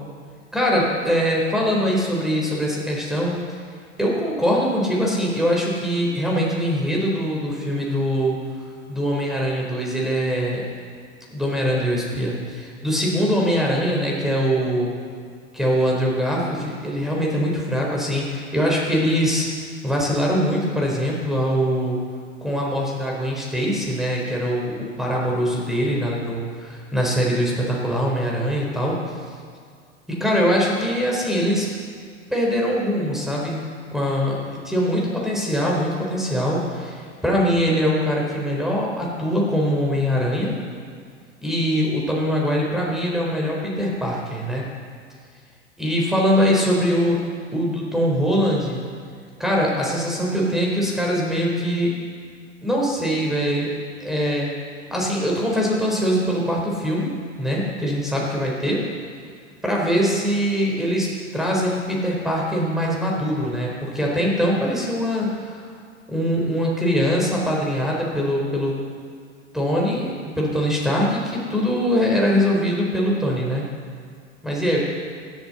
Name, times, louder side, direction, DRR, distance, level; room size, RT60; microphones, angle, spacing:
voice 1, 0.5-3.4 4.0-8.4 8.9-10.7 11.3-14.9 15.5-19.5 19.8-22.0 22.4-29.0 30.1-31.7 32.3-33.6 33.9-40.5 41.4-44.7 45.8-47.2 47.5-48.8 49.4-51.9 52.6-53.7 54.0-54.5 54.9-57.1 57.4-58.8 59.6-65.6 66.1-68.7 69.5-73.6 74.4-74.8, equal, ahead, -3 dB, 4.1 m, -22 dB
16.5 x 12.0 x 4.3 m, 2.1 s
hypercardioid pair, 95°, 36 cm